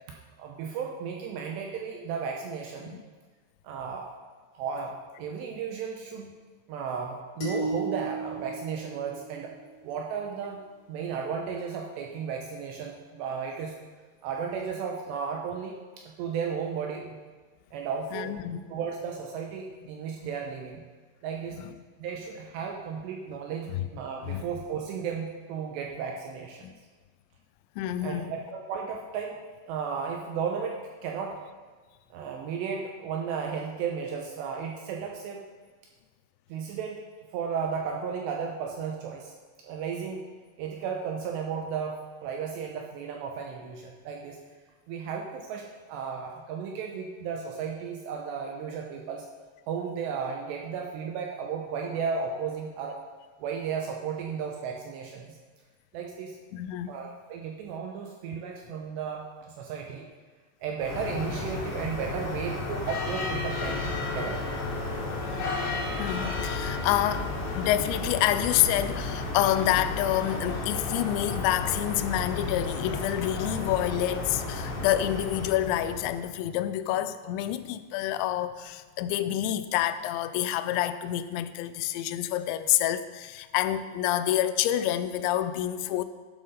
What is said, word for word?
Uh, before making mandatory the vaccination, uh, all- every individual should uh, know how the uh, vaccination works and what are the main advantages of taking vaccination. Uh, it is advantages of not only to their own body and also Mhm. towards the society in which they are living. Like this, they should have complete knowledge uh, before forcing them to get vaccinations. And at a point of time, uh, if government cannot uh, mediate on uh, healthcare measures, uh, it set up a precedent for uh, the controlling other personal choice, raising ethical concern about the privacy and the freedom of an individual. Like this, we have to first uh, communicate with the societies or the individual peoples how they are and get the feedback about why they are opposing or why they are supporting those vaccinations. Like this, uh, by getting all those feedbacks from the society, a better initiative and better way to approach with the can develop. Uh, Definitely, as you said, um, that um, if we make vaccines mandatory, it will really violates the individual rights and the freedom, because many people uh, they believe that uh, they have a right to make medical decisions for themselves and uh, their children without being forced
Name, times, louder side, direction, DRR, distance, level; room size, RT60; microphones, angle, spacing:
voice 1, 0.4-2.9 3.6-4.1 4.5-6.3 6.7-9.5 9.8-10.6 10.9-13.7 14.2-15.8 16.2-17.2 17.7-18.4 18.7-20.8 21.2-21.6 22.0-26.6 28.0-29.4 29.7-31.4 32.1-35.4 36.5-37.0 37.3-39.3 39.6-40.2 40.6-44.4 44.9-49.3 49.7-53.0 53.4-55.4 55.9-56.4 56.9-60.1 60.6-64.6, right 6 dB, 80° right, 1 dB, 2.7 m, -34 dB
sound 1, 7.4-9.8, right 3 dB, 50° left, 4.5 m, -35 dB
voice 2, 18.1-18.6 23.7-23.9 24.3-24.4 26.6-26.7 27.8-28.3 56.5-57.0 66.0-86.0, left 12 dB, 85° left, 12 dB, 2.6 m, -28 dB
sound 2, 60.8-76.3, left 3 dB, 70° left, 3.8 m, -33 dB
11.0 x 7.4 x 5.4 m, 1.4 s
omnidirectional pair, 5.5 m